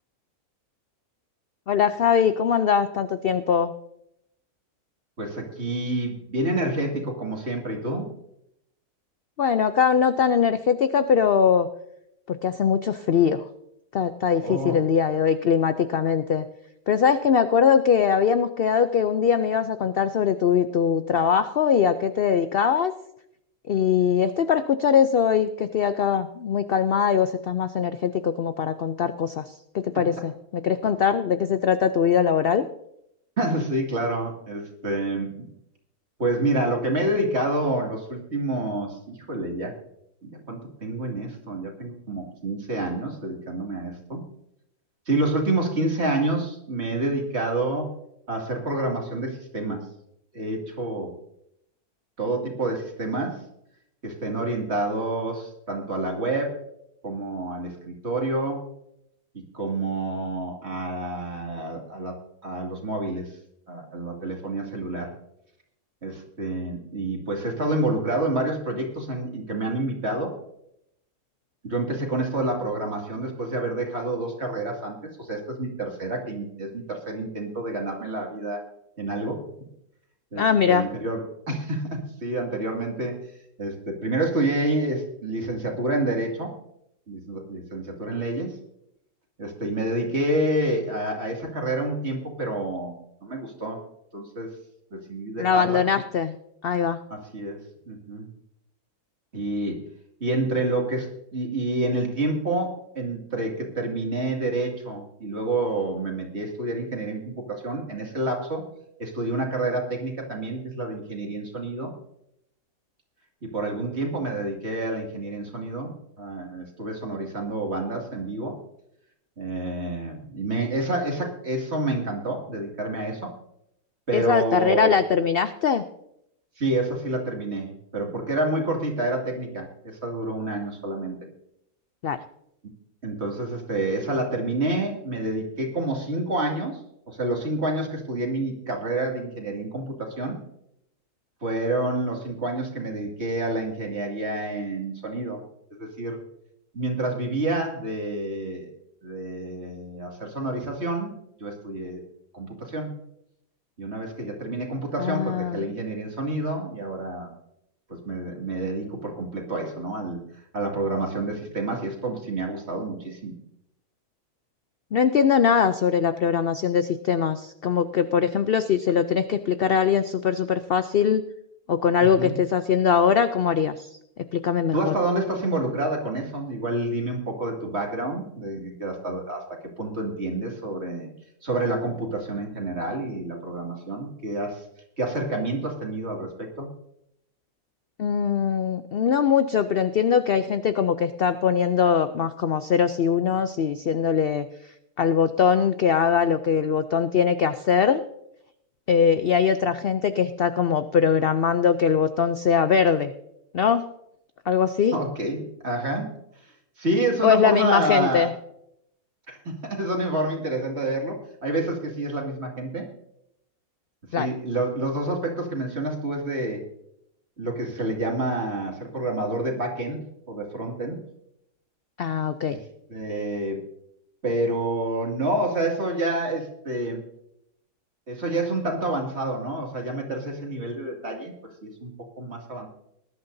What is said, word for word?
Hola Javi, ¿cómo andás tanto tiempo? Pues aquí bien energético como siempre, ¿y tú? Bueno, acá no tan energética, pero porque hace mucho frío. Está, está difícil el Oh, día de hoy climáticamente. Pero sabes que me acuerdo que habíamos quedado que un día me ibas a contar sobre tu, tu trabajo y a qué te dedicabas. Y estoy para escuchar eso hoy, que estoy acá muy calmada y vos estás más energético como para contar cosas. ¿Qué te parece? ¿Me querés contar de qué se trata tu vida laboral? sí, claro. Este, pues mira, lo que me he dedicado los últimos, híjole, ya, ya cuánto tengo en esto, ya tengo como quince años dedicándome a esto. Sí, los últimos quince años me he dedicado a hacer programación de sistemas. He hecho todo tipo de sistemas que estén orientados tanto a la web como al escritorio y como a, a la- a los móviles, a, a la telefonía celular. Este, y pues he estado involucrado en varios proyectos en, en que me han invitado. Yo empecé con esto de la programación después de haber dejado dos carreras antes, o sea, esta es mi tercera, que in- es mi tercer intento de ganarme la vida en algo. Ah, Este, mira. anterior, sí, anteriormente, este, primero estudié es- licenciatura en Derecho, lic- licenciatura en Leyes, este, y me dediqué a, a esa carrera un tiempo, pero no me gustó, entonces decidí La dejarla, abandonaste. Ahí va. así es. Ujú. Y, y entre lo que, es- y, y en el tiempo entre que terminé Derecho y luego me metí a estudiar Ingeniería en Computación, en ese lapso estudié una carrera técnica también, que es la de Ingeniería en Sonido, y por algún tiempo me dediqué a la ingeniería en sonido. Ah, estuve sonorizando bandas en vivo. Eh, y me, esa, esa, eso me encantó, dedicarme a eso, ¿Esa carrera la pero terminaste? sí, esa sí la terminé, pero porque era muy cortita, era técnica, esa duró un año solamente. Claro. Entonces, este, esa la terminé, me dediqué como cinco años, o sea, los cinco años que estudié mi carrera de ingeniería en computación fueron los cinco años que me dediqué a la ingeniería en sonido. Es decir, mientras vivía de, de hacer sonorización, yo estudié computación. Y una vez que ya terminé computación, pues dejé la Ah, ingeniería en sonido y ahora pues me, me dedico por completo a eso, ¿no? Al, a la programación de sistemas y esto sí me ha gustado muchísimo. no entiendo nada sobre la programación de sistemas. Como que, por ejemplo, si se lo tenés que explicar a alguien súper, súper fácil o con algo que Ujú. estés haciendo ahora, ¿cómo harías? Explícame ¿Tú hasta mejor. dónde estás involucrada con eso? Igual dime un poco de tu background, de hasta, hasta qué punto entiendes sobre, sobre la computación en general y la programación. ¿Qué has, qué acercamiento has tenido al respecto? Mm, no mucho, pero entiendo que hay gente como que está poniendo más como ceros y unos y diciéndole al botón que haga lo que el botón tiene que hacer. Eh, y hay otra gente que está como programando que el botón sea verde, ¿no? ¿Algo así? Ok, ajá. Sí, es ¿O una es la misma gente? forma, es una forma interesante de verlo. Hay veces que sí es la misma gente. Claro. Sí, lo- los dos aspectos que mencionas tú es de lo que se le llama ser programador de backend o de frontend. Ah, ok. Este, pero no, o sea, eso ya, este, eso ya es un tanto avanzado, ¿no? O sea, ya meterse a ese nivel de detalle, pues sí es un poco más avanzado.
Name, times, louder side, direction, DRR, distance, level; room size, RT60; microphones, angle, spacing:
voice 1, 1.7-3.7 9.4-11.7 12.3-13.4 13.9-16.4 16.9-22.9 23.7-32.6 80.4-80.9 95.4-96.4 96.6-97.0 124.1-125.9 132.0-132.2 155.0-155.7 164.9-171.2 171.7-173.9 174.3-174.9 188.0-194.5 195.0-198.0 198.9-203.1 203.5-203.8 204.5-205.0 207.2-208.3 214.1-214.3 222.0-222.6, left 7 dB, 65° left, 11 dB, 0.5 m, -21 dB
voice 2, 5.2-8.1 14.4-14.8 33.4-35.5 36.2-39.7 40.2-44.2 45.1-47.9 48.3-49.8 50.3-51.1 52.2-53.4 54.0-56.6 57.0-58.6 59.5-62.1 62.4-63.3 63.7-65.1 66.0-70.3 71.6-78.7 79.0-79.4 80.3-83.2 83.6-86.5 87.1-88.5 89.4-92.9 93.2-93.8 94.1-94.5 94.9-95.8 97.1-98.3 99.3-99.8 100.2-108.6 109.0-111.9 113.4-118.6 119.4-123.3 124.1-124.9 126.6-131.2 133.0-136.8 137.1-140.4 141.4-145.4 145.8-146.2 146.7-148.7 149.0-151.1 151.4-152.0 152.3-153.0 153.8-157.3 157.9-160.2 160.5-163.3 172.0-172.4 174.7-181.1 181.4-184.6 185.0-186.7 204.9-206.1 206.4-206.5 206.8-208.3 209.3-211.2 211.4-212.9 214.2-216.6 217.4-220.9 222.5-222.6 222.9-223.6 224.2-227.0 228.1-231.3 231.6-231.9 232.2-232.7, right 2 dB, 45° right, 0 dB, 2.6 m, -28 dB
19.5 x 11.5 x 2.7 m, 0.76 s
omnidirectional pair, 1.6 m